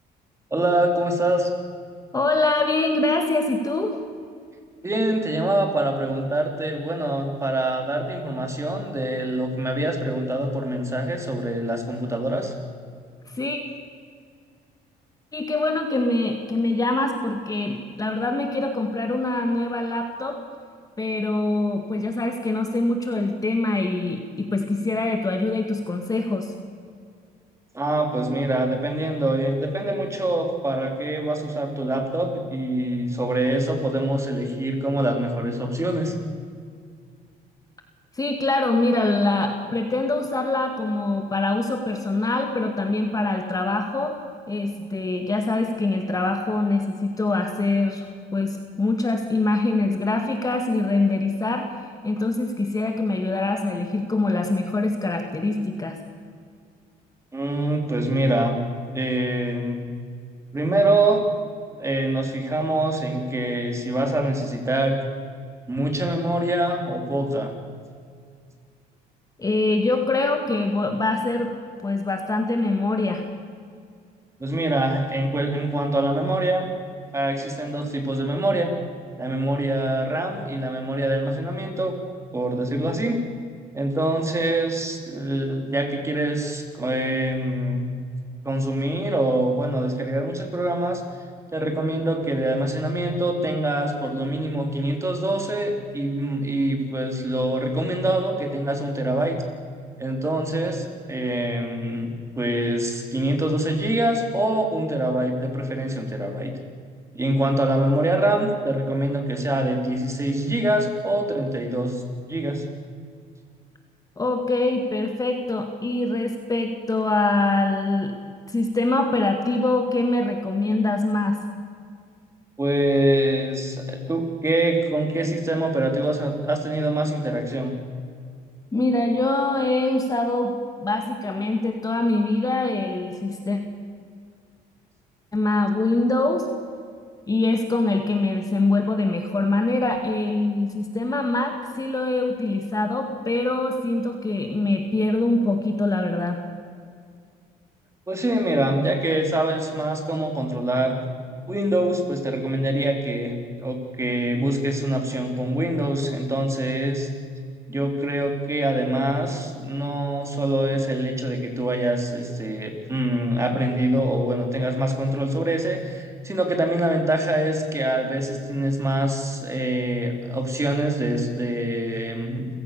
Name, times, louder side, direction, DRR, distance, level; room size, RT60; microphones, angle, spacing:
voice 1, 0.5-1.5 4.8-12.5 27.7-36.1 57.3-58.6 58.9-59.8 60.5-61.2 61.8-65.0 65.7-67.5 74.4-76.7 77.1-78.7 79.2-82.0 82.3-83.2 83.7-87.9 88.4-91.0 91.5-99.4 100.0-106.5 107.1-112.0 112.3-112.6 122.6-127.8 148.1-151.0 151.5-157.1 157.7-172.5, right 1 dB, 15° right, 4 dB, 4.0 m, -24 dB
voice 2, 2.1-4.0 13.3-13.6 15.3-20.4 21.0-26.5 38.1-44.2 44.5-48.0 48.3-51.7 52.0-56.0 69.4-71.5 71.8-73.2 114.2-118.1 118.5-121.4 128.7-130.5 130.8-133.6 135.3-136.5 137.3-146.4, left 2 dB, 20° left, 4 dB, 2.2 m, -24 dB
29.0 x 17.0 x 7.0 m, 2.2 s
cardioid pair, 110°, 17 cm